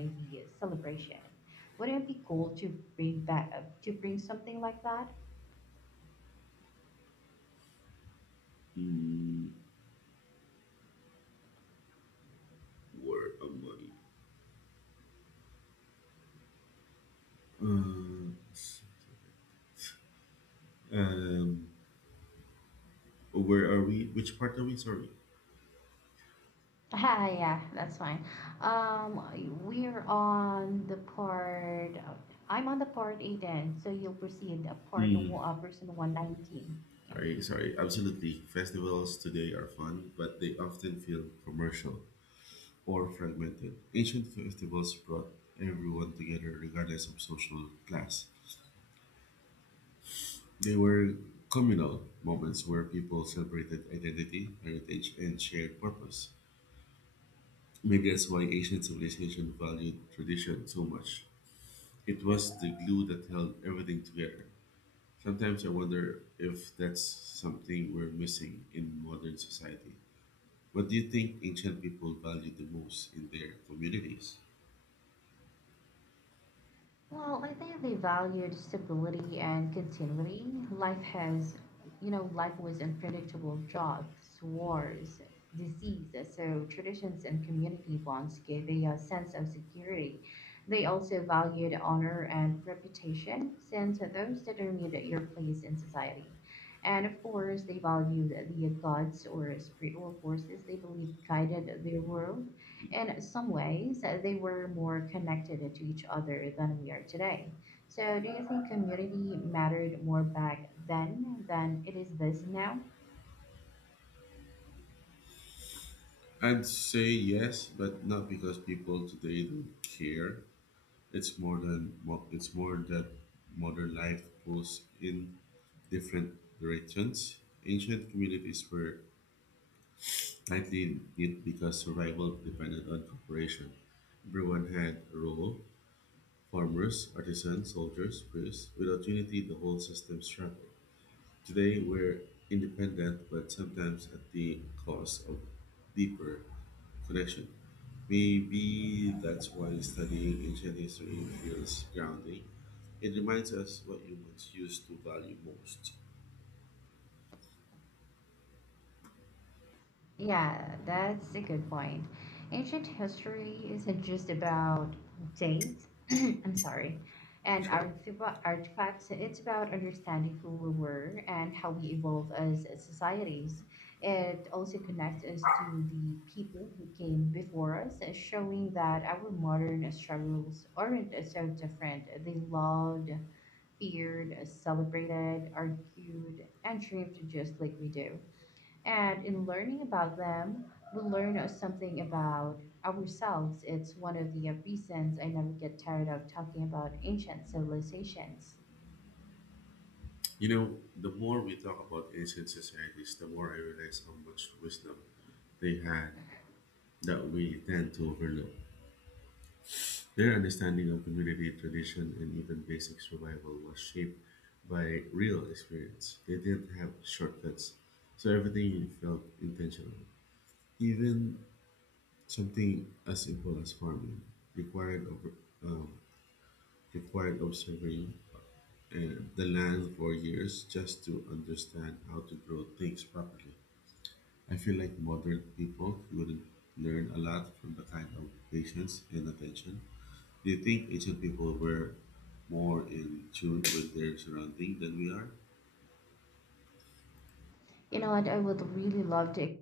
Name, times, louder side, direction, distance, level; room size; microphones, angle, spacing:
voice 1, 0.0-5.1 26.9-36.8 37.1-37.2 77.1-112.8 160.2-165.7 166.1-183.5 183.8-188.2 188.6-192.6 192.8-198.4 247.7-249.5, left 2 dB, 15° left, 0.8 m, -36 dB
voice 2, 8.8-9.5 12.9-13.8 17.6-18.8 19.8-19.9 20.9-21.7 23.3-25.1 35.0-35.4 37.1-42.0 42.5-45.2 45.6-48.2 50.1-51.2 51.5-56.3 57.8-61.2 62.1-64.4 65.2-69.8 70.7-74.3 115.6-115.9 116.4-120.4 121.1-123.1 123.5-124.2 124.5-125.3 125.9-126.3 126.6-127.4 127.7-129.0 130.0-133.0 133.3-133.7 134.3-135.6 136.5-140.5 141.5-142.2 142.5-144.0 144.3-144.6 144.9-145.4 146.0-146.4 147.1-147.5 148.1-152.4 153.0-154.8 155.0-155.7 166.1-166.2 166.5-166.6 167.7-167.8 175.1-175.8 197.5-197.6 200.4-205.0 205.6-206.1 207.0-208.5 209.7-214.1 214.7-217.7 218.2-219.9 220.8-221.4 222.4-224.2 224.6-225.2 225.6-225.9 226.9-228.1 228.9-233.3 234.5-236.4 236.8-239.8 240.4-241.9 242.5-245.3, left 4 dB, 55° left, 0.6 m, -36 dB
10.5 x 5.8 x 3.6 m
head